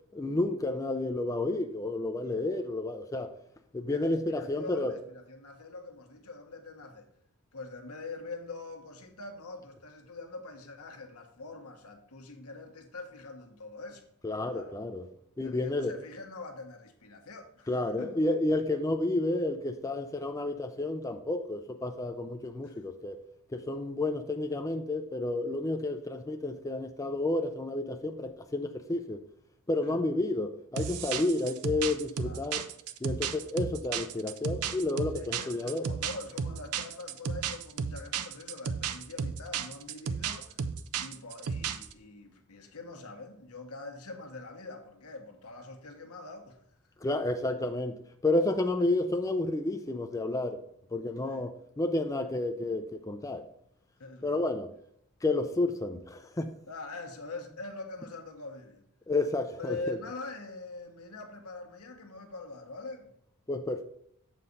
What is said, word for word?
nunca nadie lo va a oír, o lo va a leer, o, lo va, o sea, viene la inspiración, no, pero... La inspiración nace de lo que hemos dicho, ¿de dónde te nace? Pues de en vez de ir viendo cositas, no, tú estás estudiando paisajes, las formas, o sea, tú sin querer te estás fijando en todo eso. Claro, claro. Y el viene que no de... se fije no va a tener inspiración. Claro, y, y el que no vive, el que está encerrado en una habitación, tampoco. Eso pasa con muchos músicos, que, que son buenos técnicamente, pero lo único que transmiten es que han estado horas en una habitación haciendo ejercicio, pero no han vivido. Hay que salir, hay que disfrutar, y entonces eso te da inspiración, y luego lo que tú has estudiado. Sé más de la vida, ¿por qué? Por todas las hostias que me ha dado. Claro, exactamente. Pero esos que no han vivido son aburridísimos de hablar, porque no, no tienen nada que, que, que contar. Pero bueno, que los zurzan. Ah, eso, es, es lo que nos ha tocado vivir. Exactamente. Eh, nada, eh, me iré a prepararme ya, que me voy para el bar, ¿vale? Pues perfecto.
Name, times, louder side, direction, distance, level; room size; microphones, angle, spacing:
voice 1, 0.1-3.3 3.7-4.9 14.2-15.0 15.4-16.0 17.7-23.2 23.5-29.2 29.7-32.6 33.0-35.9 47.0-50.6 50.9-53.5 54.2-54.7 55.2-56.5 59.1-60.0 63.5-63.8, left 2 dB, 15° left, 0.4 m, -31 dB
voice 2, 3.9-7.1 7.5-14.1 14.5-14.7 15.4-18.2 22.6-22.8 29.8-30.0 32.2-32.5 35.1-40.6 41.0-46.6 51.2-51.5 54.0-54.4 56.7-58.8 59.5-63.1, left 3 dB, 80° left, 1.3 m, -44 dB
sound 1, 30.8-41.9, right 6 dB, 85° right, 0.5 m, -34 dB
7.5 x 4.1 x 5.2 m
head